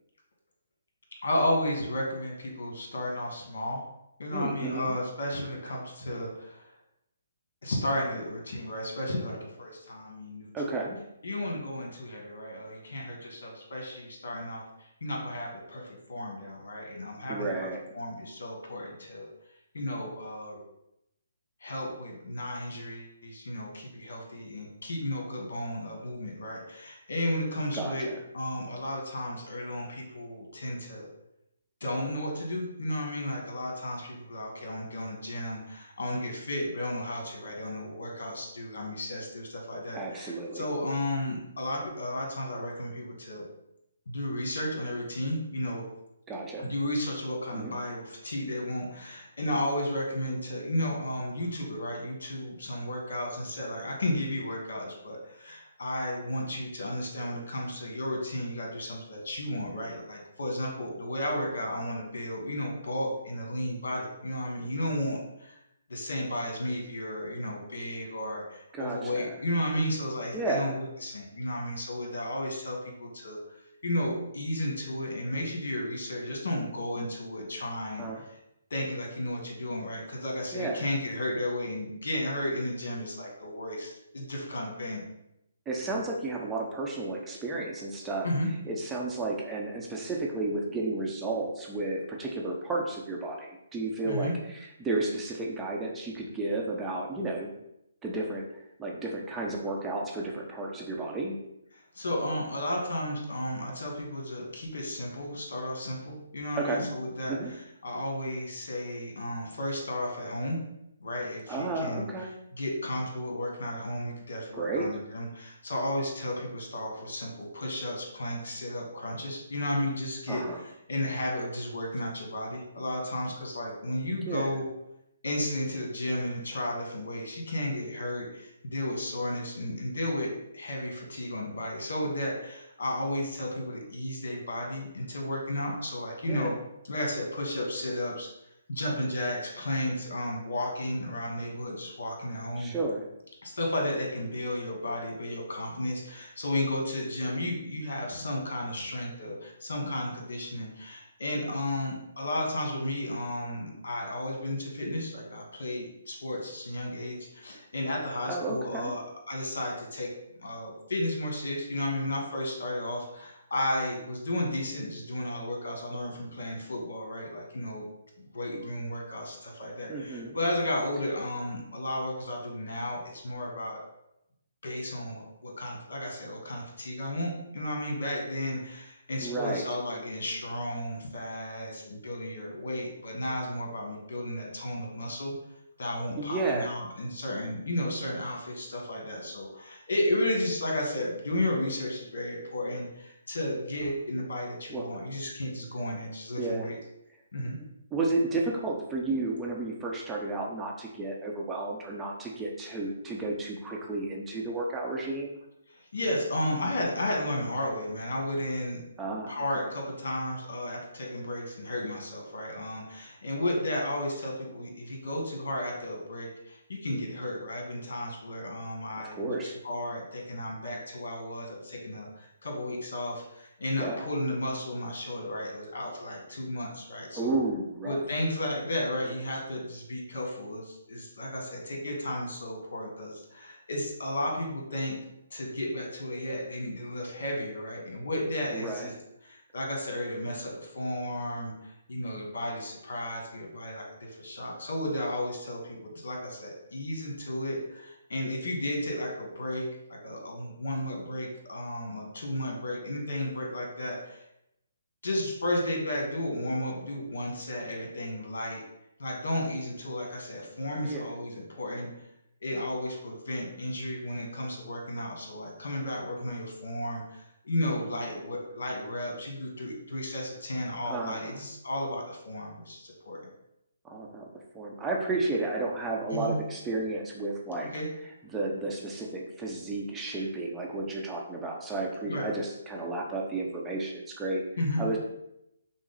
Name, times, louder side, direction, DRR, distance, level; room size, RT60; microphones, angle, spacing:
voice 1, 1.2-3.9 4.2-6.7 7.6-10.9 11.2-17.7 17.9-19.3 19.7-20.6 21.6-28.1 28.3-31.1 31.8-43.4 44.1-45.8 46.6-65.6 65.9-78.1 78.7-85.0 88.2-88.5 94.0-94.3 101.7-110.6 111.0-112.1 112.6-120.4 120.9-124.6 125.2-136.5 136.9-138.3 138.7-142.7 143.4-160.1 160.4-167.9 168.2-173.8 174.6-185.3 185.8-196.8 197.3-197.6 205.7-208.8 209.3-219.4 219.6-227.4 227.8-235.0 235.3-238.9 239.2-254.2 255.0-258.6 259.0-261.9 262.4-273.3 276.1-276.3 277.7-277.9 280.1-280.3 282.1-282.3 284.6-284.8, left 1 dB, 75° left, 0 dB, 1.5 m, -33 dB
voice 2, 4.3-4.9 10.5-11.0 17.3-17.8 27.7-28.1 39.9-40.6 46.3-46.7 47.5-47.8 68.7-69.3 70.3-70.8 78.0-78.2 80.5-80.8 85.7-88.3 88.7-97.5 98.0-98.5 98.8-101.4 106.6-106.9 107.3-107.5 111.5-112.3 114.5-114.9 120.3-120.6 124.3-124.6 136.3-136.6 142.6-143.0 158.3-158.9 169.9-170.4 179.2-179.7 186.2-186.7 194.7-194.9 196.4-196.7 197.6-205.4 209.0-209.7 219.1-219.5 223.8-224.0 227.1-228.0 238.5-238.9 260.8-261.1 270.8-271.3 273.8-277.7 278.3-284.4 284.8-285.0, right 2 dB, 10° right, -1 dB, 0.7 m, -32 dB
5.9 x 2.1 x 4.0 m, 0.82 s
hypercardioid pair, 155°, 0 cm